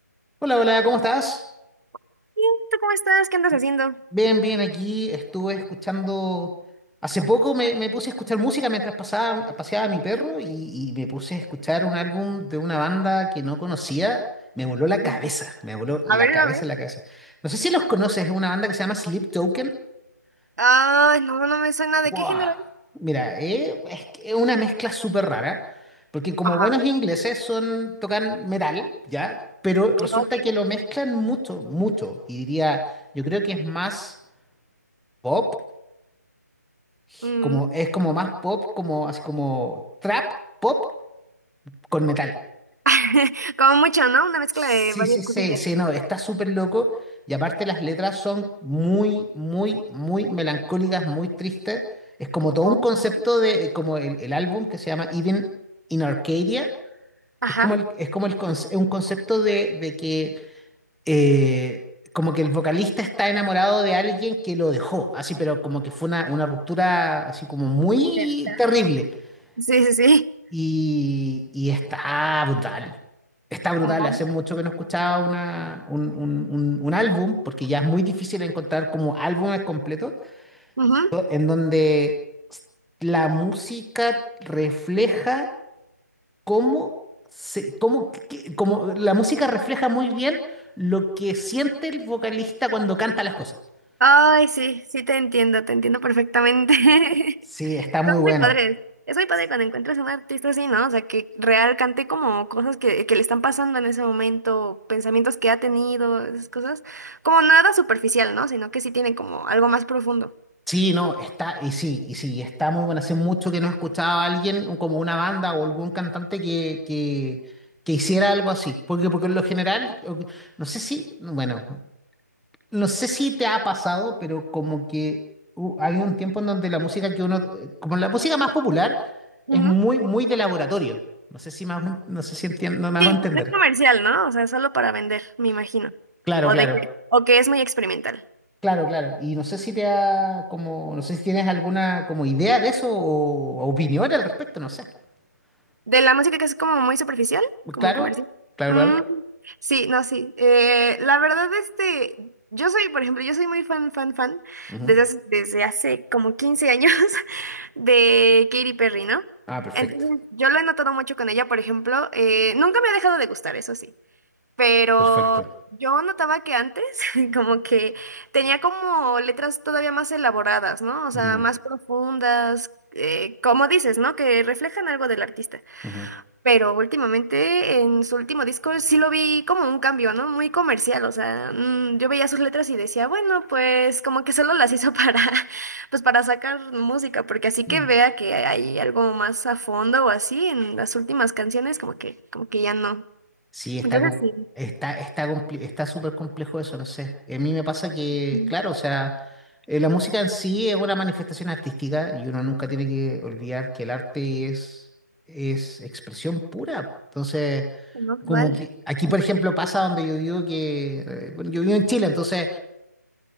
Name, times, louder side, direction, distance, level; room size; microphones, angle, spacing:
voice 1, 0.4-1.4 4.1-6.5 7.0-14.2 14.6-19.7 22.1-22.5 23.0-25.6 26.1-29.4 29.6-32.9 33.1-34.1 35.2-35.5 37.1-40.3 40.6-40.9 41.9-42.3 44.9-46.9 47.3-51.8 52.2-55.5 55.9-56.7 57.6-60.3 61.1-61.8 62.1-69.1 70.5-72.9 73.5-80.1 81.1-82.1 83.0-85.5 86.5-86.9 87.4-90.4 90.8-93.5 97.6-98.5 110.7-117.4 117.9-121.8 122.7-125.2 125.6-129.0 129.5-131.0 131.3-133.4 136.3-136.8 138.6-144.9 147.8-148.1 148.6-148.9 154.7-154.9 159.5-159.9 165.0-165.1 171.1-171.4 175.8-176.1 187.7-187.9 193.5-194.1 194.6-199.1 199.7-204.8 205.3-206.9 207.2-207.7 208.2-212.6, equal, ahead, 0.8 m, -24 dB
voice 2, 2.4-4.0 15.0-15.2 16.1-16.6 20.6-22.5 26.4-26.7 30.1-30.5 37.2-37.7 42.9-45.6 52.7-52.8 57.4-57.8 68.2-68.6 69.6-70.3 73.8-74.2 80.8-81.1 94.0-97.4 97.6-98.8 99.1-110.3 129.5-129.7 133.0-135.9 136.4-136.7 137.1-138.2 145.9-147.5 147.8-148.1 148.7-159.2 159.7-163.8 164.6-165.4 165.8-172.7 172.9-193.0 193.8-194.4 198.3-198.5 207.9-208.6, right 4 dB, 70° right, 0.8 m, -21 dB
27.0 x 12.0 x 9.5 m
figure-of-eight pair, 170°, 10 cm